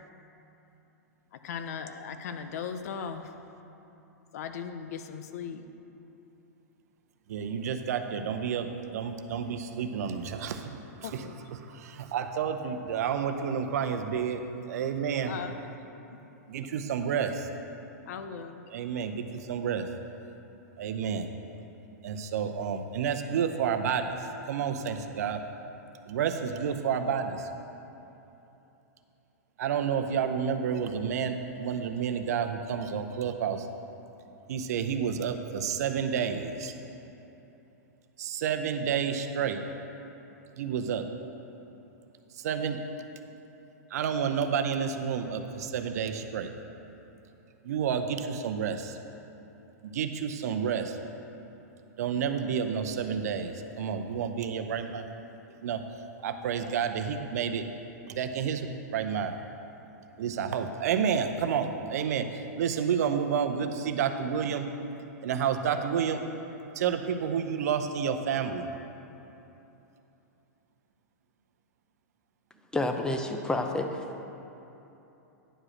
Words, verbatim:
I kind of I kind of dozed off, so I do get some sleep. Yeah, you just got there. Don't be up. Don't don't be sleeping on the job. I told you I don't want you in them clients' bed. Amen. Uh, Get you some rest. I will. Amen. Get you some rest. Amen. And so, um, and that's good for our bodies. Come on, saints of God. Rest is good for our bodies. I don't know if y'all remember, it was a man, one of the men of God who comes on Clubhouse. He said he was up for seven days. Seven days straight. He was up. Seven. I don't want nobody in this room up for seven days straight. You all get you some rest. Get you some rest. Don't never be up no seven days. Come on, you won't be in your right mind. No, I praise God that he made it back in his right mind. At least I hope. Amen. Come on. Amen. Listen, we're going to move on. Good to see Doctor William in the house. Doctor William, tell the people who you lost in your family. God bless you, Prophet.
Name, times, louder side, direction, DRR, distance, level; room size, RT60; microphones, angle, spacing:
voice 1, 1.3-3.4 4.3-5.7 11.0-11.4 15.3-15.6 18.1-18.6, left 7 dB, 65° left, 8 dB, 0.7 m, -38 dB
voice 2, 7.3-11.2 11.5-15.4 16.5-17.5 18.7-19.9 20.8-21.3 22.0-25.4 26.1-27.5 29.6-33.7 34.5-36.7 38.2-39.6 40.6-41.1 42.3-42.8 43.9-46.5 47.6-49.0 49.8-51.0 52.0-55.0 55.6-55.8 56.2-57.6 58.1-59.4 60.2-64.7 65.2-66.2 66.7-68.6, right 7 dB, 70° right, 7 dB, 0.7 m, -30 dB
voice 3, 72.7-74.0, left 2 dB, 10° left, 5 dB, 0.7 m, -29 dB
10.0 x 4.9 x 6.4 m, 3.0 s
hypercardioid pair, 125°, 9 cm